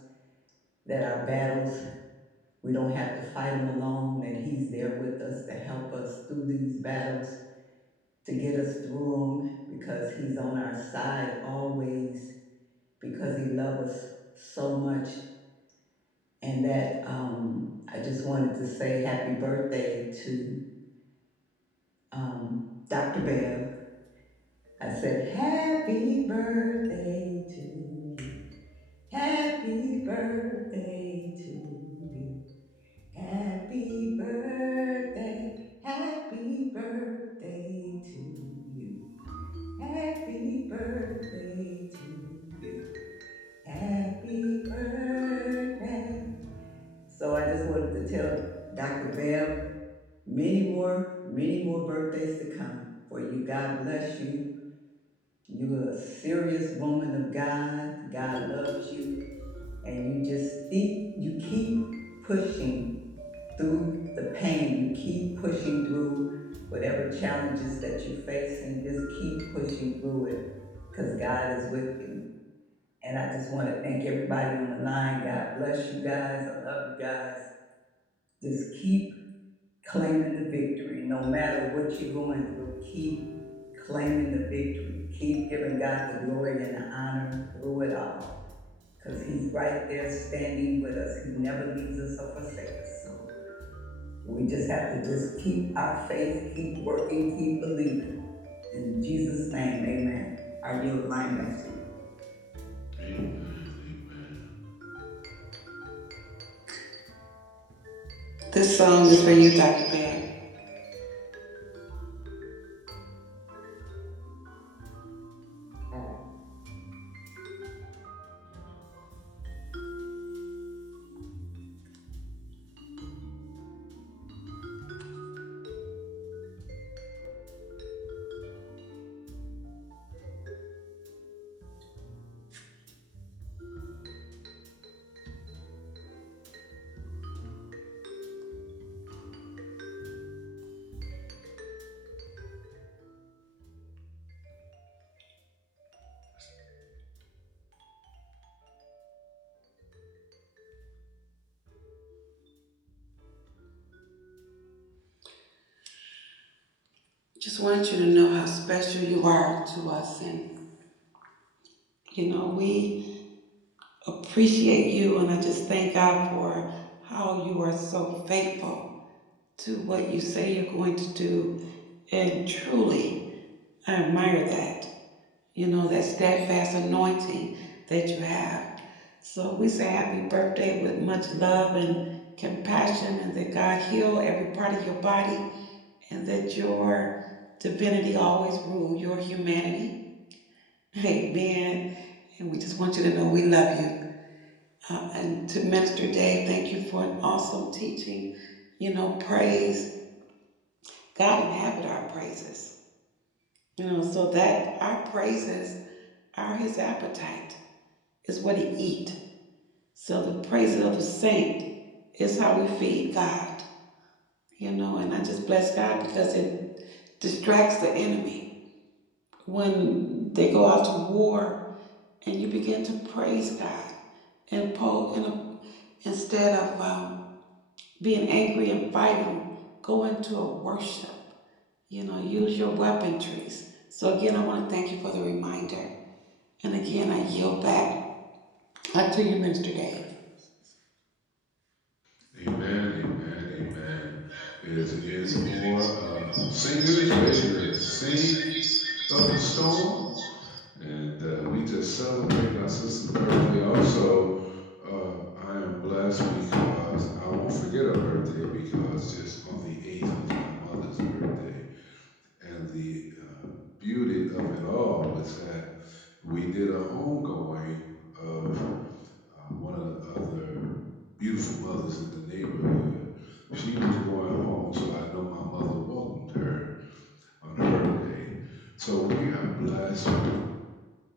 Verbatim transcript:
that our battles, we don't have to fight them alone, that he's there with us to help us through these battles, to get us through them, because he's on our side always, because he loves us so much. And that um, I just wanted to say happy birthday to um, Doctor Bev. I said, happy birthday to you, happy birthday to you, happy birthday, happy birthday to you, happy birthday to you, happy birthday. So I just wanted to tell Doctor Bev, many more, many more birthdays to come for you. God bless you. You're a serious woman of God. God loves you. And you just keep, you keep pushing through the pain. You keep pushing through whatever challenges that you're facing. Just keep pushing through it, because God is with you. And I just want to thank everybody on the line. God bless you guys. I love you guys. Just keep claiming the victory. No matter what you're going through, keep claiming the victory. Keep giving God the glory and the honor through it all, because he's right there standing with us. He never leaves us or forsakes us. So we just have to just keep our faith, keep working, keep believing. In Jesus' name, amen. I yield my message. This song is for you, Doctor Bev. Just want you to know how special you are to us, and you know, we appreciate you, and I just thank God for how you are so faithful to what you say you're going to do, and truly, I admire that, you know, that steadfast anointing that you have. So we say happy birthday with much love and compassion, and that God heal every part of your body, and that your divinity always rule your humanity. Amen. And we just want you to know we love you. Uh, and to Minister Dave, thank you for an awesome teaching. You know, praise. God inhabit our praises. You know, so that our praises are his appetite, is what he eat. So the praises of the saint is how we feed God. You know, and I just bless God because it distracts the enemy. When they go out to war and you begin to praise God and po- in a, instead of um, being angry and fighting, go into a worship. You know, use your weaponries. So again, I want to thank you for the reminder. And again, I yield back to you, Minister Dave. Amen, amen, amen. It is more uh, singers ready to sing of the storm. And uh, we just celebrate our sister's birthday. Also, uh, I am blessed because I won't forget her birthday, because just on the eighth was my mother's birthday. And the uh, beauty of it all was that we did a homegoing of uh, one of the other beautiful mothers in the neighborhood. She was going home, so I know my mother welcomed her on her day. So we are blessed with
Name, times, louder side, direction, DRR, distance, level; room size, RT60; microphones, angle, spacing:
voice 1, 0.9-1.9 2.6-7.3 8.2-9.5 9.8-12.2 13.0-14.1 14.4-15.2 16.4-17.6 17.9-20.6 22.1-22.6 22.9-23.8 24.8-28.4 29.1-32.4 33.1-35.5 35.8-39.0 39.8-42.8 43.6-46.3 47.2-48.4 48.7-49.5 50.3-52.8 53.1-54.4 55.5-59.1 59.8-60.9 61.2-61.7 62.2-62.8 63.6-66.2 66.7-70.4 70.9-72.2 73.0-77.4 78.4-79.0 79.8-83.1 83.7-88.2 89.0-92.7 93.0-93.1 94.2-98.1 98.7-100.3 100.6-101.8 115.9-116.1, left 1 dB, 10° right, -6 dB, 1.2 m, -31 dB
voice 2, 38.3-40.7 41.2-41.4 41.9-42.1 42.5-43.8 44.3-45.6 46.4-46.9 48.7-49.0 49.4-49.7 58.4-60.7 63.2-63.6 64.3-64.5 69.0-69.5 70.9-71.5 81.2-81.3 82.8-83.9 89.2-89.6 91.2-92.0 92.7-94.3 98.3-99.3 100.4-100.8 101.5-103.3 103.7-107.5 107.8-113.7 113.9-114.0 114.8-121.7 122.8-132.3 133.6-134.5 135.1-142.9 156.0-156.3 157.4-160.4 162.1-163.2 164.0-168.8 169.6-171.8 172.1-173.1 173.8-174.7 175.6-178.6 179.2-182.0 182.4-185.7 186.1-187.1 187.6-189.9 190.9-192.1 192.4-193.9 194.8-198.5 198.8-199.8 200.8-202.6 203.8-205.7 206.3-207.4 208.3-209.1 210.0-211.5 212.1-213.5 214.6-216.5 216.9-218.4 219.5-221.5 222.3-223.9 224.5-225.3 225.6-227.1 228.0-229.4 229.9-231.1 231.9-233.6 233.9-235.9 236.6-237.8 238.8-240.0 243.8-244.0 244.3-244.6 245.0-250.5, right 2 dB, 65° right, 1 dB, 0.6 m, -28 dB
voice 3, 103.0-104.4 242.3-248.5 249.1-250.0 250.3-261.6 261.9-262.0 262.4-262.9 263.8-265.6 265.9-267.8 268.1-268.7 269.3-270.7 271.2-273.0 273.5-276.7 277.4-278.3 278.8-280.4, left 1 dB, 65° left, -2 dB, 1.0 m, -28 dB
4.9 x 3.9 x 2.3 m, 1.2 s
head